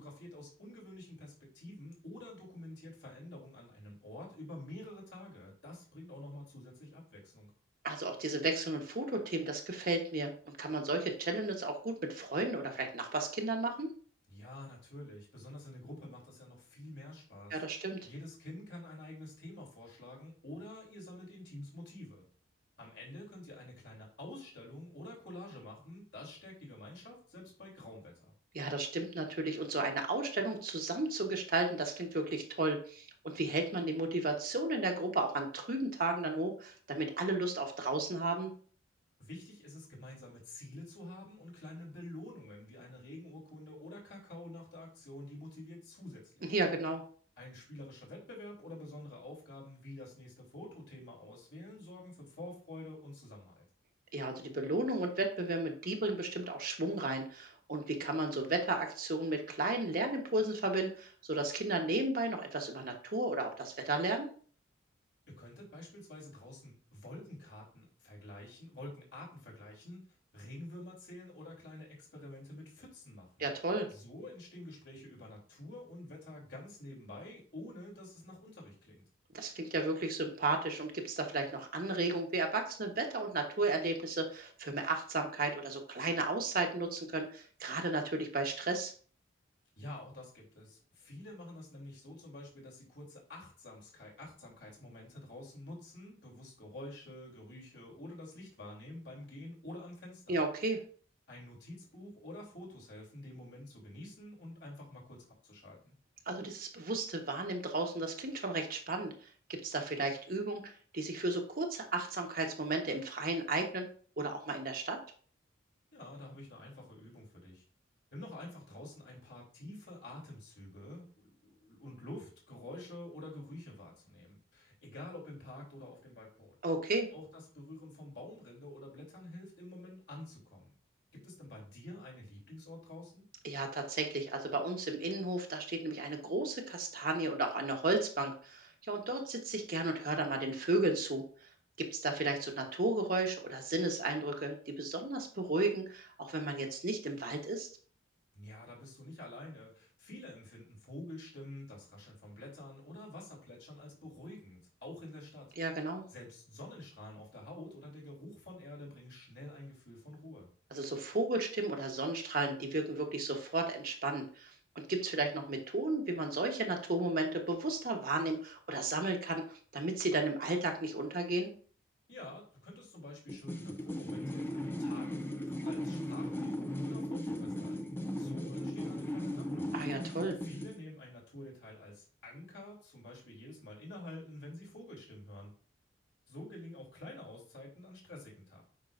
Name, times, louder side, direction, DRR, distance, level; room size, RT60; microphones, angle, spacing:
voice 1, 0.0-7.5 14.3-17.6 18.0-22.3 22.8-28.3 39.2-46.5 47.4-53.6 65.3-70.0 70.3-73.5 73.9-79.0 89.8-100.4 101.3-105.9 115.9-117.6 118.1-126.6 127.1-130.7 131.1-133.3 148.3-155.5 156.1-160.5 172.1-179.7 180.3-185.5 186.3-188.6, left 1 dB, 65° left, -3 dB, 3.0 m, -49 dB
voice 2, 7.8-10.3 10.6-13.9 17.5-18.0 28.5-38.5 46.5-47.0 54.1-64.3 73.4-73.9 79.3-88.9 100.3-100.8 106.3-109.1 109.5-113.9 114.2-115.0 126.6-127.1 133.4-141.2 141.8-147.7 155.6-156.0 160.7-164.5 164.7-169.4 169.7-171.5 179.7-180.4, right 2 dB, 50° right, 3 dB, 1.1 m, -34 dB
sound 1, 173.3-180.8, left 1 dB, 10° left, 0.3 m, -37 dB
8.6 x 5.3 x 2.5 m, 0.44 s
head